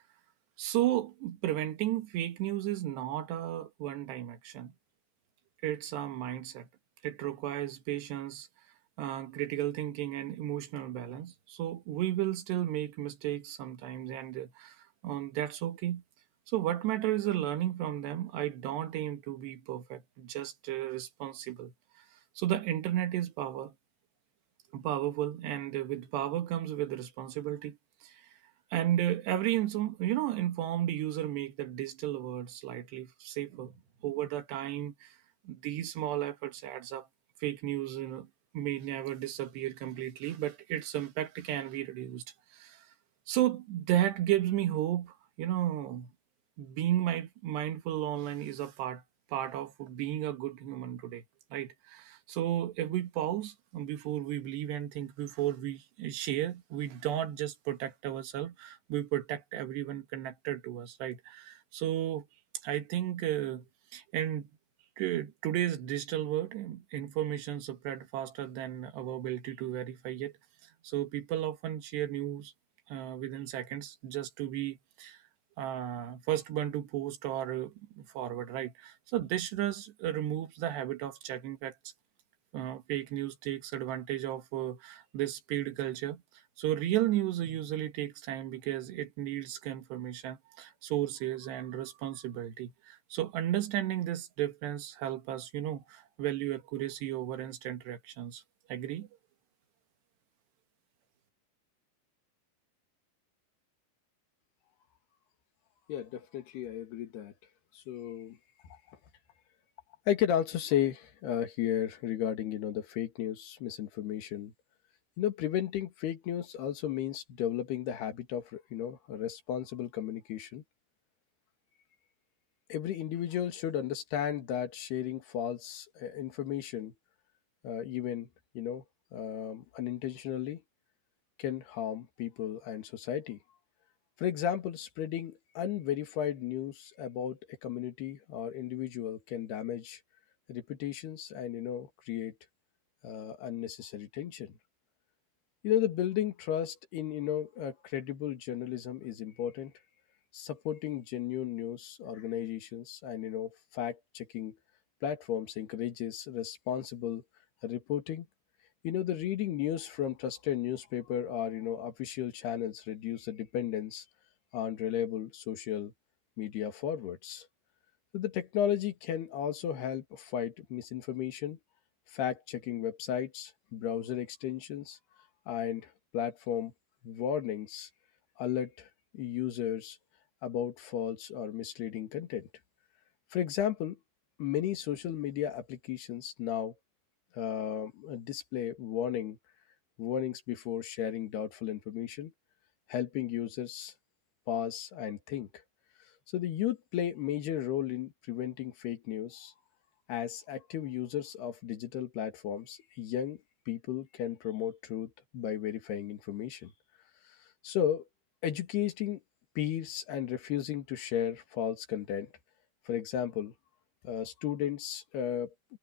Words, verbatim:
So, preventing fake news is not a one time action, it's a mindset. It requires patience, uh, critical thinking, and emotional balance. So, we will still make mistakes sometimes, and uh, um, that's okay. So, what matters is learning from them. I don't aim to be perfect, just uh, responsible. So, the internet is power, powerful, and with power comes with responsibility. And uh, every inso- you know informed user make the digital world slightly safer over the time. These small efforts adds up. Fake news you know, may never disappear completely, but its impact can be reduced. So that gives me hope. You know, being my, mindful online is a part part of being a good human today, right? So if we pause before we believe and think before we share, we don't just protect ourselves, we protect everyone connected to us, right? So I think uh, in t- today's digital world, information spread faster than our ability to verify it. So people often share news uh, within seconds just to be uh, first one to post or uh, forward, right? So this just uh, removes the habit of checking facts. Uh, fake news takes advantage of uh, this speed culture. So real news usually takes time because it needs confirmation, sources, and responsibility. So understanding this difference help us, you know, value accuracy over instant reactions. Agree? Yeah, definitely, I agree that. So I could also say uh, here regarding you know the fake news, misinformation. You know, preventing fake news also means developing the habit of you know responsible communication. Every individual should understand that sharing false uh, information, uh, even you know um, unintentionally, can harm people and society. For example, spreading unverified news about a community or individual can damage reputations and you know create uh, unnecessary tension. You know, the building trust in you know uh, credible journalism is important. Supporting genuine news organizations and you know fact checking platforms encourages responsible reporting. You know, the reading news from trusted newspaper or you know official channels reduce the dependence on reliable social media forwards. So the technology can also help fight misinformation. Fact checking websites, browser extensions, and platform warnings alert users about false or misleading content. For example, many social media applications now uh, display warning warnings before sharing doubtful information, helping users pause and think. So the youth play a major role in preventing fake news. As active users of digital platforms, young people can promote truth by verifying information. So, educating peers and refusing to share false content. For example, uh, students uh,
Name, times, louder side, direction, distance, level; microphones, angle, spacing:
voice 1, 0.6-4.7 5.6-6.7 7.0-8.5 9.0-14.8 15.0-16.0 16.5-21.7 22.4-23.7 24.7-28.2 28.7-33.8 34.0-35.2 35.5-37.1 37.4-38.3 38.5-42.2 42.5-42.9 43.3-46.1 46.6-49.0 49.3-51.2 51.5-62.3 62.6-63.7 63.9-64.5 65.0-70.3 70.8-72.5 72.9-75.2 75.6-81.7 82.5-86.2 86.6-98.4 98.7-99.1, right 12 dB, 85° right, 3.8 m, -34 dB
voice 2, 105.9-107.3 107.7-108.4 108.7-108.8 110.1-114.5 115.2-120.6 122.7-126.9 127.6-128.3 128.6-128.8 129.1-130.6 131.4-133.4 134.2-140.0 140.5-142.4 143.0-144.6 145.6-149.7 150.3-154.6 155.0-157.2 157.6-158.3 158.8-164.1 164.5-165.9 166.4-167.5 168.1-171.6 172.1-175.0 175.5-176.7 177.0-177.9 178.4-178.9 179.1-180.0 180.4-182.5 183.3-184.0 184.4-186.7 187.3-189.4 190.0-192.3 192.9-193.9 194.5-195.5 196.3-199.5 200.1-206.7 207.6-208.1 208.4-209.2 209.6-212.3 212.9-213.5 214.0-215.5, left 10 dB, 75° left, 3.9 m, -34 dB
omnidirectional pair, 4.8 m